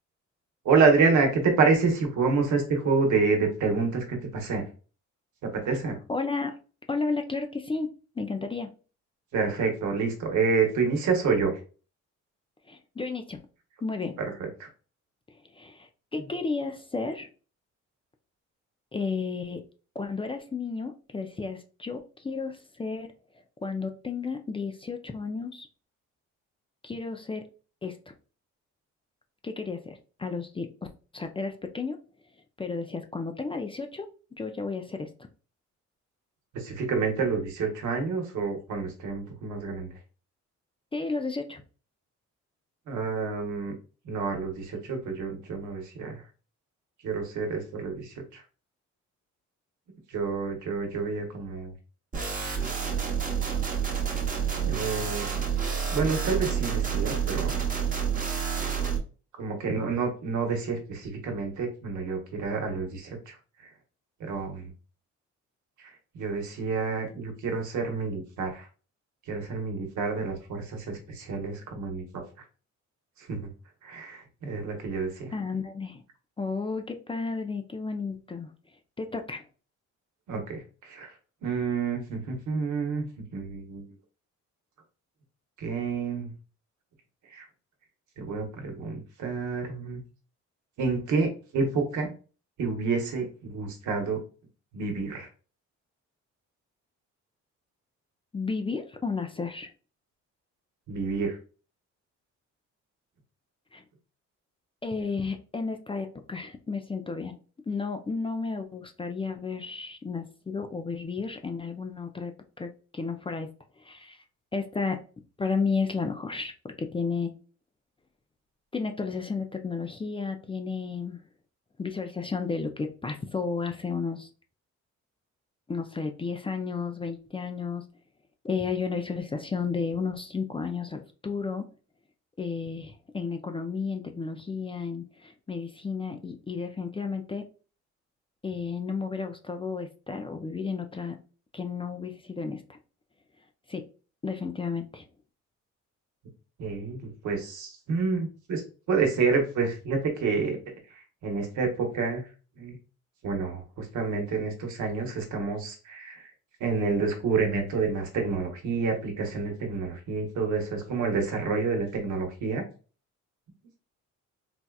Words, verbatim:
Hola Adriana, ¿qué te parece si jugamos a este juego de, de preguntas que te pasé? ¿Te apetece? Hola, hola, hola, claro que sí, me encantaría. Perfecto, listo. Eh, ¿tú inicias o yo? Yo inicio. Muy bien. Perfecto. ¿Qué querías ser eh, cuando eras niño? Que decías, yo quiero ser, cuando tenga dieciocho años, quiero ser esto. ¿Qué querías ser? A los diez, o sea, eras pequeño, pero decías, cuando tenga dieciocho, yo ya voy a hacer esto. ¿Específicamente a los dieciocho años o cuando esté un poco más grande? Sí, los dieciocho. Am, no, a los dieciocho, pues yo, yo no decía, quiero ser esto a los dieciocho. Yo, yo, yo veía como, eh, bueno, tal vez sí decía, pero como que no, no, no decía específicamente cuando yo quiera a los dieciocho. Pero yo decía, yo quiero ser militar. Quiero ser militar de las fuerzas especiales como mi papá. Es lo que yo decía. Ándale. Oh, qué padre, qué bonito. Te toca. Ok. Mm, Ok. Te voy a preguntar, ¿en qué época te hubiese gustado vivir? ¿Vivir o nacer? Vivir. Eh, en esta época me siento bien. No, no me gustaría haber nacido o vivir en alguna otra época que no fuera esta. Esta para mí es la mejor porque tiene, tiene actualización de tecnología, tiene visualización de lo que pasó hace unos, no sé, diez años, veinte años. Eh, hay una visualización de unos cinco años al futuro. Eh, en economía, en tecnología, en medicina y, y definitivamente eh, no me hubiera gustado estar o vivir en otra que no hubiese sido en esta. Sí, definitivamente. Eh, pues, mm, pues puede ser, pues fíjate que en esta época, eh, bueno, justamente en estos años estamos en el descubrimiento de más tecnología, aplicación de tecnología y todo eso. Es como el desarrollo de la tecnología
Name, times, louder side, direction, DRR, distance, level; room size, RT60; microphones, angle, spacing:
voice 1, 0.6-4.6 5.6-6.0 9.3-11.6 14.2-14.7 36.5-39.9 42.9-43.7 44.0-46.2 47.0-48.4 50.1-51.7 54.6-55.3 55.9-57.6 59.4-63.4 64.2-64.7 65.8-68.7 69.3-72.0 73.2-73.5 73.8-75.3 80.3-81.1 81.4-83.8 85.6-86.3 87.3-87.5 88.2-90.0 90.8-92.1 92.6-94.2 94.7-95.3 100.9-101.4 146.6-148.6 148.9-150.6 150.9-152.2 152.6-152.8 153.2-156.3 156.6-162.6, right 4 dB, 75° right, 3 dB, 1.0 m, -28 dB
voice 2, 6.1-6.5 6.9-7.9 8.2-8.7 12.7-13.4 13.8-14.2 15.3-17.3 18.9-19.6 20.0-23.1 23.6-25.7 26.8-27.4 27.8-28.1 29.4-30.7 31.1-32.0 32.6-34.1 34.4-35.3 40.9-41.6 75.3-76.0 76.4-78.5 79.0-79.4 98.3-99.7 103.7-103.8 104.8-107.4 107.7-112.3 112.6-113.5 113.8-114.2 114.5-115.0 115.4-116.5 116.8-117.3 118.7-121.2 121.8-124.3 125.7-127.8 128.4-131.6 132.4-137.4 138.4-141.2 141.5-142.8 143.7-143.8 144.2-145.0, left 4 dB, 20° left, 5 dB, 0.4 m, -32 dB
sound 1, 52.1-59.0, right 7 dB, 25° right, 0.8 m, -29 dB
4.1 x 2.3 x 2.3 m, 0.37 s
cardioid pair, 90°, 30 cm